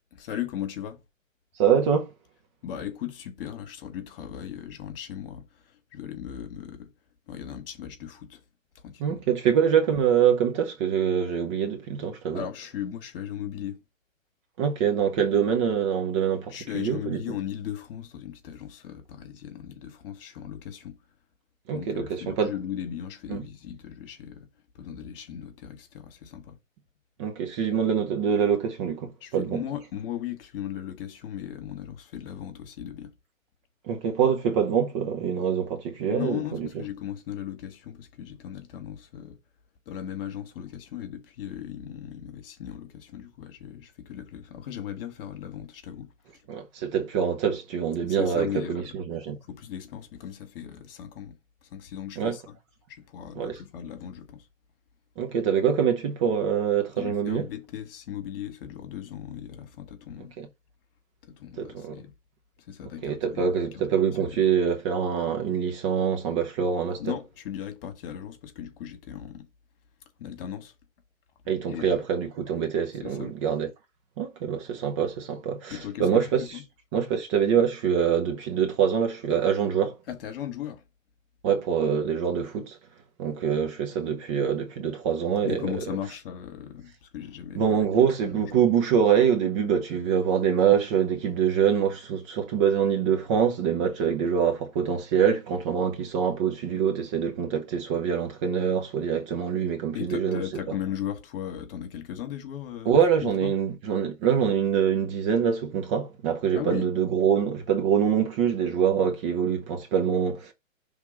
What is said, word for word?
Salut, comment tu vas? Ça va et toi? Bah écoute, super, là je sors du travail, euh, je rentre chez moi. Je vais aller me, me- me regarder un petit match de foot, tranquillement. Ok, tu fais quoi déjà comme, euh, comme taf? Parce que j'ai j'ai oublié depuis le temps, je t'avoue. Alors je suis, moi je suis agent immobilier. Ok, dans quel domaine? euh, Dans un domaine en Je suis particulier agent ou pas du immobilier tout? en Île-de-France, dans une petite agence euh, parisienne en Île-de-France. Je suis en location. Ok, Donc euh, location, c'est-à-dire pas que je de... loue des biens, je fais des Hmm. visites, je vais chez... euh, pas besoin d'aller chez le notaire, et cetera. C'est sympa. Ok, exclusivement de la, nota- de la location du coup, Je pas fais, de vente. moi, moi oui, exclusivement de la location, mais euh, mon agence fait de la vente aussi de biens. Ok, pourquoi tu fais pas de vente? euh, Il y a une raison particulière ou Non, non, pas c'est du parce que tout? j'ai commencé dans la location, parce que j'étais en alternance euh, dans la même agence en location, et depuis, euh, ils m'ont- ils m'avaient signé en location, du coup, ouais, j'ai- je fais que de la location. Après, j'aimerais bien faire de la vente, je t'avoue. Voilà. C'est peut-être plus rentable si tu vendais C'est bien ça, avec la mais euh, commission, j'imagine. faut plus d'expérience, mais comme ça fait euh, cinq ans, cinq six ans que je fais Ouais, ça, je vais pouvoir un peu ouais. plus faire de la vente, je pense. Ok, t'avais quoi comme étude pour euh, être agent J'ai fait un immobilier? B T S immobilier, ça dure deux ans, et à la fin, t'as ton, Ok, t'as ton, t'as bah, ton... c'est c'est ça, ta Ok, carte, t'as pas, ta t'as carte pas voulu professionnelle. continuer à faire un- une licence, un bachelor, un master? Non, je suis direct parti à l'agence parce que du coup, j'étais en, en alternance, Et ils t'ont pris et après, du coup, ton B T S, c'est ils ont ça. voulu te garder. Ok, bah c'est sympa, c'est sympa. Et toi, Bah qu'est-ce que moi, je tu sais pas fais, toi? si, moi, je sais pas si je t'avais dit, ouais, je suis euh, depuis deux trois ans, là, je suis agent de joueur. Ah, t'es agent de joueur. Ouais, pour euh, des joueurs de foot. Donc, euh, je fais ça depuis, euh, depuis deux trois ans. Et Et comment ça euh, marche, ça? euh, Parce que j'ai jamais bon, en travaillé gros, avec c'est un beaucoup joueur. bouche-oreille. Au début, bah, tu vas avoir des matchs euh, d'équipes de jeunes. Moi, je suis sur- surtout basé en Île-de-France, des matchs avec des joueurs à fort potentiel. Quand on en a un qui sort un peu au-dessus du lot, tu essaies de le contacter soit via l'entraîneur, soit directement lui, mais comme Et plus t'as, des jeunes, on t'as- sait t'as pas. combien de joueurs, toi? euh, T'en as quelques-uns des joueurs euh, Ouais, sous là j'en ai contrat? une, j'en ai, là j'en ai une, une dizaine là sous contrat. Mais après j'ai Ah pas de, oui. de gros, j'ai pas de gros noms non plus. J'ai des joueurs euh, qui évoluent principalement.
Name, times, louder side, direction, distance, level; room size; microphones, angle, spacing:
voice 1, 0.1-1.0 2.6-6.9 7.3-8.4 8.8-9.3 12.3-13.8 16.5-21.0 21.7-24.5 24.7-26.6 29.2-33.1 36.1-39.4 39.8-46.1 48.1-48.9 49.5-51.4 51.6-52.5 52.9-54.5 57.0-60.3 61.3-62.1 62.7-63.8 64.3-64.4 67.0-69.5 70.2-70.7 71.7-72.0 73.0-73.4 75.7-76.6 80.1-80.8 85.4-88.6 99.9-103.5 106.5-106.9, left 10 dB, 45° left, 1.6 m, -37 dB
voice 2, 1.6-2.1 9.0-12.4 14.6-17.2 21.7-22.5 23.3-23.4 27.2-29.6 33.9-36.7 46.5-48.8 49.1-49.4 52.2-52.4 53.4-53.6 55.2-57.4 60.4-60.5 61.6-62.0 63.0-67.0 71.5-73.7 74.2-76.4 76.9-80.0 81.4-82.8 83.2-85.8 87.6-100.4 102.9-110.5, right 7 dB, 25° right, 0.7 m, -25 dB
5.9 x 3.6 x 5.1 m
hypercardioid pair, 140°, 40 cm